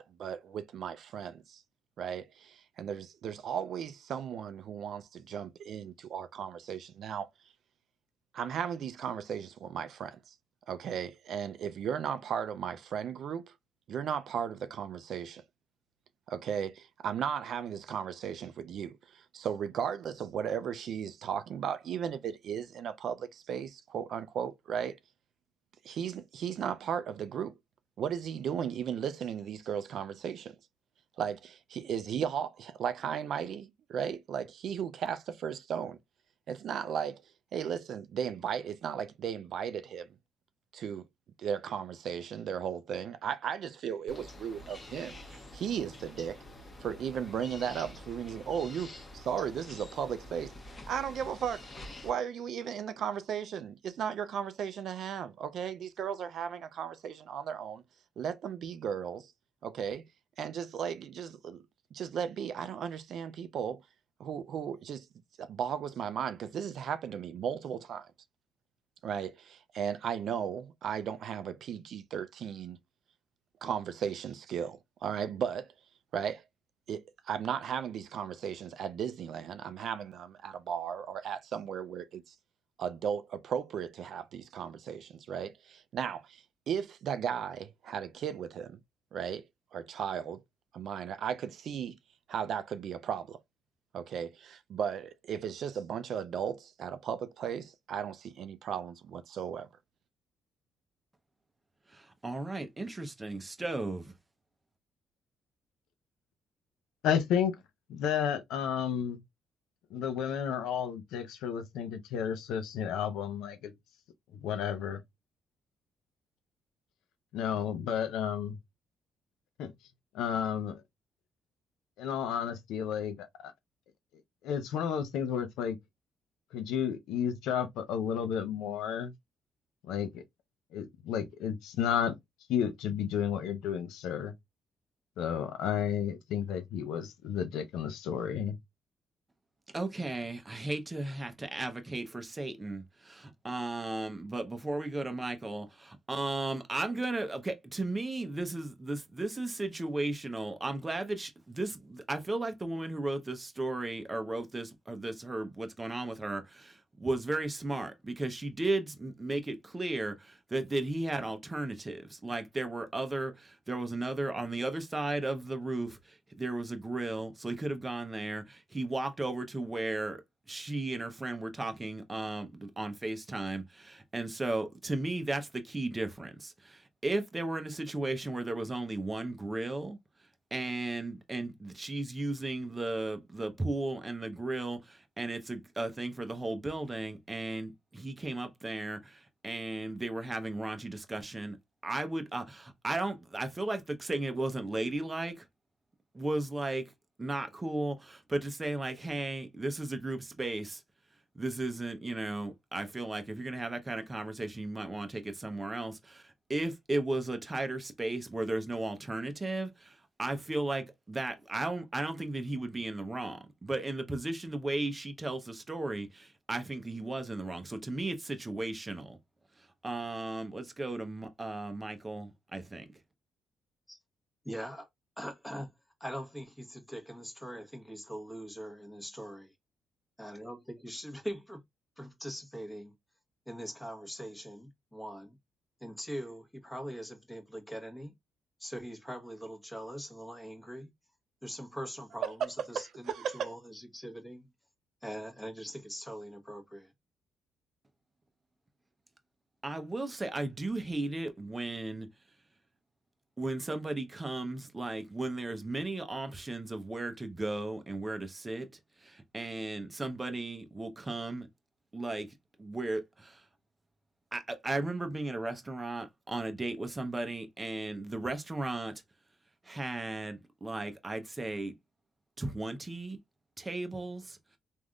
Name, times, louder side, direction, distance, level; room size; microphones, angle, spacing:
voice 1, 0.0-1.6 2.0-7.3 8.3-10.3 10.7-13.5 13.9-15.4 16.3-25.0 25.8-27.5 28.0-30.6 31.2-36.0 36.5-37.2 37.5-40.1 40.7-41.1 41.4-46.4 46.8-50.5 50.9-51.7 52.0-57.8 58.2-59.3 59.6-60.1 60.4-61.6 61.9-63.8 64.2-65.1 65.4-68.1 69.0-72.8 73.6-75.7 76.1-76.4 76.9-82.3 82.8-88.8 89.1-89.5 89.7-90.4 90.7-92.0 92.3-93.4 93.9-99.7 242.7-243.5, right 8 dB, 65° right, 0.3 m, -36 dB
sound 1, 44.1-52.1, left 1 dB, 30° left, 1.1 m, -48 dB
voice 2, 101.9-104.1 139.7-170.2 170.5-180.0 180.5-191.6 191.8-195.5 196.1-196.9 197.2-200.8 201.4-219.2 219.8-222.9 249.6-252.1 253.4-258.7 259.0-261.5 261.9-262.3 262.6-263.4 264.3-269.0 269.6-271.8 272.4-273.2 273.6-274.6, right 2 dB, 20° right, 0.7 m, -35 dB
voice 3, 107.0-107.5 107.9-109.2 109.9-113.7 114.4-115.0 117.3-118.6 119.6-119.7 120.1-120.8 122.0-123.5 124.4-125.8 126.5-129.1 129.8-130.2 130.7-132.1 132.5-134.3 135.2-138.6, left 8 dB, 90° left, 0.5 m, -32 dB
voice 4, 224.4-224.9 225.2-225.7 226.0-229.5 230.2-231.6 232.0-232.9 233.5-235.4 235.8-238.1 238.6-240.9 241.4-244.5 245.0-246.9, equal, 5° left, 1.1 m, -42 dB
3.4 x 2.5 x 2.3 m
cardioid pair, 90°, 0 cm